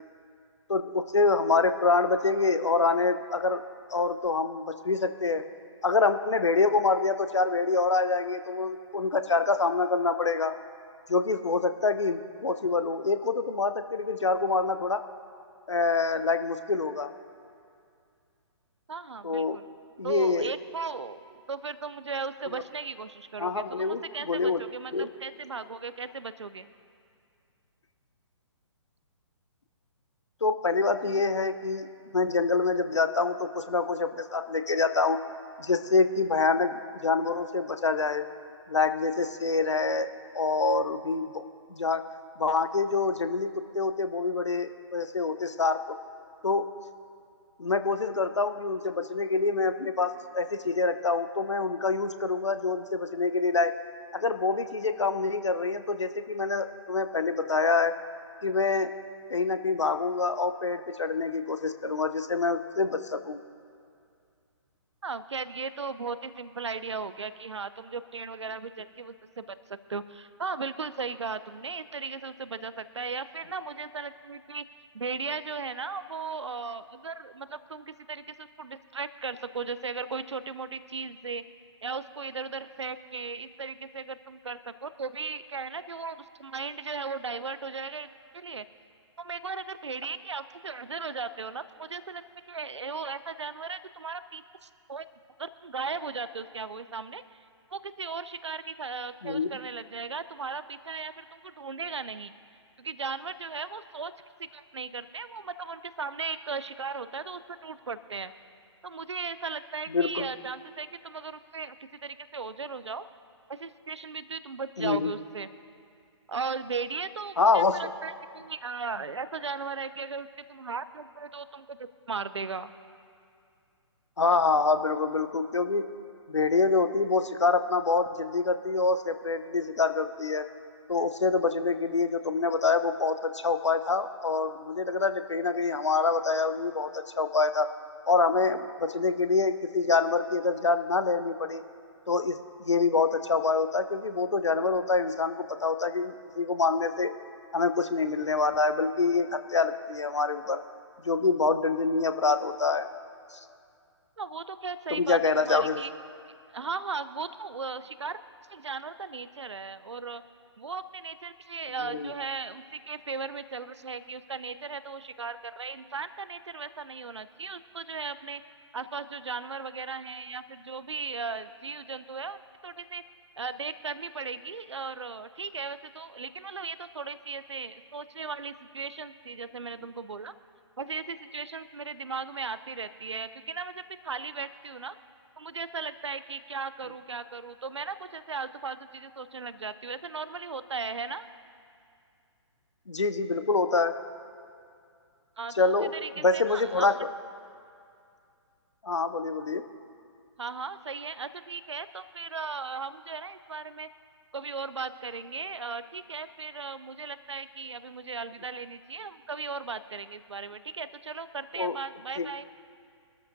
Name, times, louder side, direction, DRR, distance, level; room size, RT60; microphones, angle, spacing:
voice 1, 0.7-3.6 3.9-5.5 5.8-10.5 11.1-15.0 15.7-17.1 19.2-19.6 20.0-20.5 23.4-24.0 24.3-24.6 24.9-25.1 30.4-31.9 32.1-35.2 35.6-38.2 38.7-40.1 40.3-41.4 41.7-42.0 42.4-46.0 46.4-46.7 47.6-53.7 54.1-57.9 58.4-58.9 59.3-63.4 99.2-99.5 109.9-110.3 114.8-115.1 117.4-117.8 124.2-125.9 126.3-130.5 130.9-137.7 138.1-141.6 142.1-147.1 147.5-150.6 151.0-152.9 154.9-155.8 161.9-162.1 192.9-193.9 195.6-195.9 196.2-197.0 198.8-199.6 211.6-211.8 212.2-212.3, left 4 dB, 70° left, 10 dB, 0.8 m, -26 dB
voice 2, 18.9-19.7 20.0-26.7 31.0-31.2 65.0-69.6 69.9-74.7 74.9-81.4 81.8-88.6 89.2-92.2 92.5-95.1 95.4-97.4 97.7-102.3 102.8-104.1 104.4-108.3 108.8-113.1 113.5-115.5 116.3-122.7 154.2-155.9 156.5-158.2 158.5-160.2 160.6-168.4 168.7-173.0 173.4-180.3 180.8-185.0 185.4-191.3 195.4-196.9 200.4-203.9 204.3-212.4, right 4 dB, 65° right, 14 dB, 0.6 m, -37 dB
23.0 x 13.0 x 2.6 m, 2.4 s
figure-of-eight pair, 130°, 16 cm